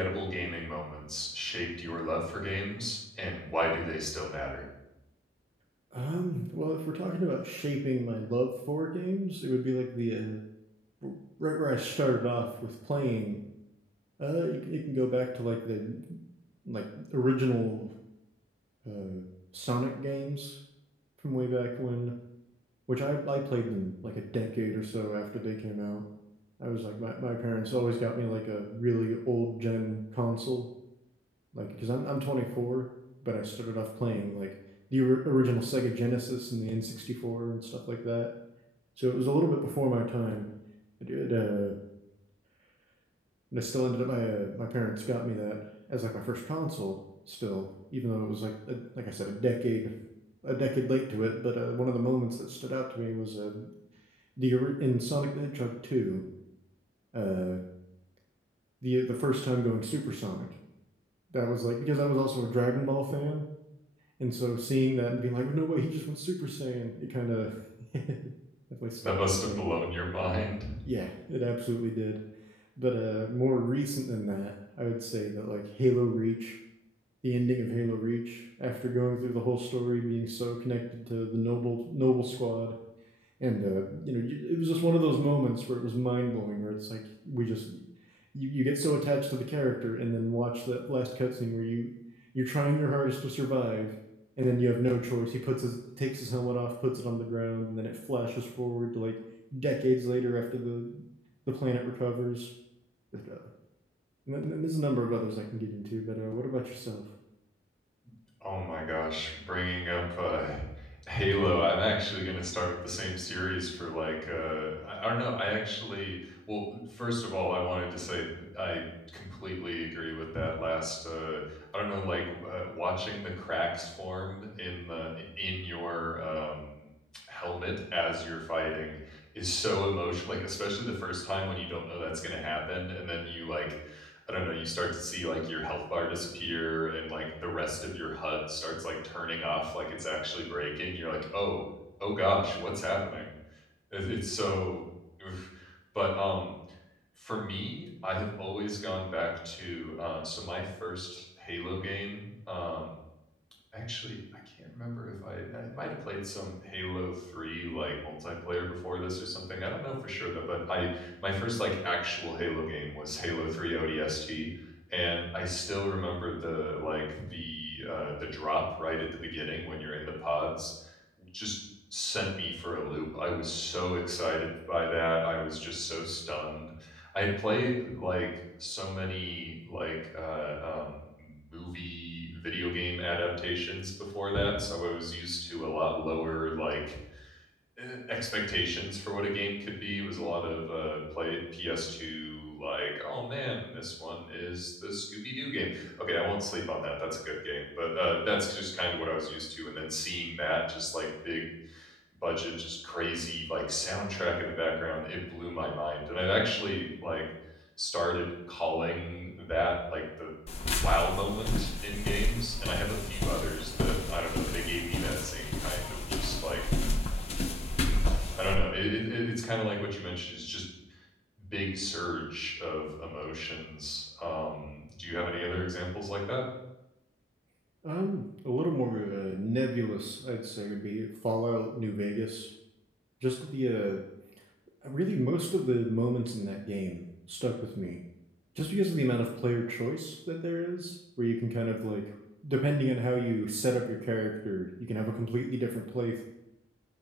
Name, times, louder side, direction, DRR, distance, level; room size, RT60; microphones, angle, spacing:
voice 1, 0.0-4.7 69.0-70.7 108.4-118.8 119.1-126.8 127.3-141.6 142.0-143.6 143.9-144.8 145.2-146.5 147.2-152.9 153.7-154.2 154.6-171.0 171.3-171.6 171.9-178.3 178.6-187.4 187.8-207.2 207.8-210.3 210.8-216.6 217.9-220.6 221.5-226.5, left 1 dB, 5° left, -5 dB, 4.8 m, -34 dB
voice 2, 5.9-10.4 11.0-13.4 14.2-16.0 16.6-17.9 18.8-19.2 19.5-20.6 21.2-22.1 22.9-26.0 26.6-30.7 31.5-32.8 33.2-34.5 34.9-38.3 39.0-40.5 41.0-41.8 43.5-45.6 45.9-47.0 47.3-49.9 50.4-53.7 54.4-56.2 57.1-57.6 58.8-60.5 61.3-63.5 64.2-67.6 68.8-69.1 69.4-69.6 70.9-72.2 72.5-76.6 77.2-82.7 83.4-87.8 88.3-91.9 92.3-93.9 94.4-99.1 99.5-101.0 101.5-102.5 103.1-103.4 104.3-107.0 227.8-232.5 233.2-234.0 234.8-238.0 238.5-242.2 242.4-246.2, right 1 dB, 35° right, 2 dB, 0.9 m, -31 dB
sound 1, 210.5-218.5, left 1 dB, 35° left, 0.9 m, -31 dB
11.5 x 11.0 x 3.1 m, 0.85 s
head